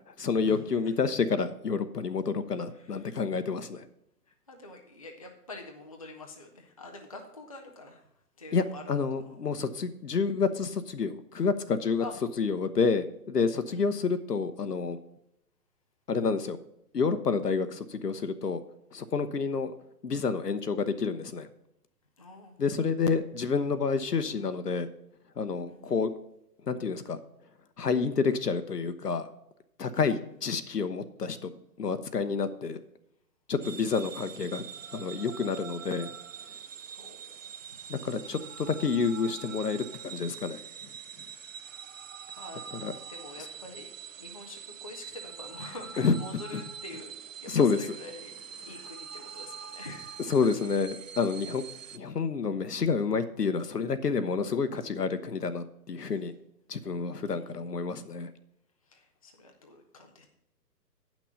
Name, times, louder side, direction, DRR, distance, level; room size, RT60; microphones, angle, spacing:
voice 1, 0.2-3.8 8.5-12.0 12.4-15.0 16.1-16.6 16.9-18.6 18.9-19.7 20.0-21.5 22.6-24.9 25.4-26.1 26.7-27.2 27.8-29.3 29.8-31.5 31.8-32.8 33.5-34.6 34.9-36.1 37.9-40.6 42.7-43.0 46.0-46.2 46.5-46.6 47.5-47.8 50.3-51.6 51.9-56.3 56.7-58.3, left 5 dB, 70° left, 11 dB, 0.9 m, -29 dB
voice 2, 2.7-3.2 4.5-8.0 8.4-9.4 12.0-12.1 13.7-13.9 19.4-19.5 22.2-22.6 25.7-25.9 33.6-33.7 36.9-37.4 37.7-37.8 41.5-41.8 42.3-42.7 43.1-48.3 48.6-50.2 57.2-57.4 58.9-60.2, left 2 dB, 25° left, 2 dB, 0.5 m, -46 dB
sound 1, 33.6-52.0, right 8 dB, 55° right, 0.5 m, -44 dB
8.7 x 6.1 x 5.5 m, 0.82 s
figure-of-eight pair, 135°, 48 cm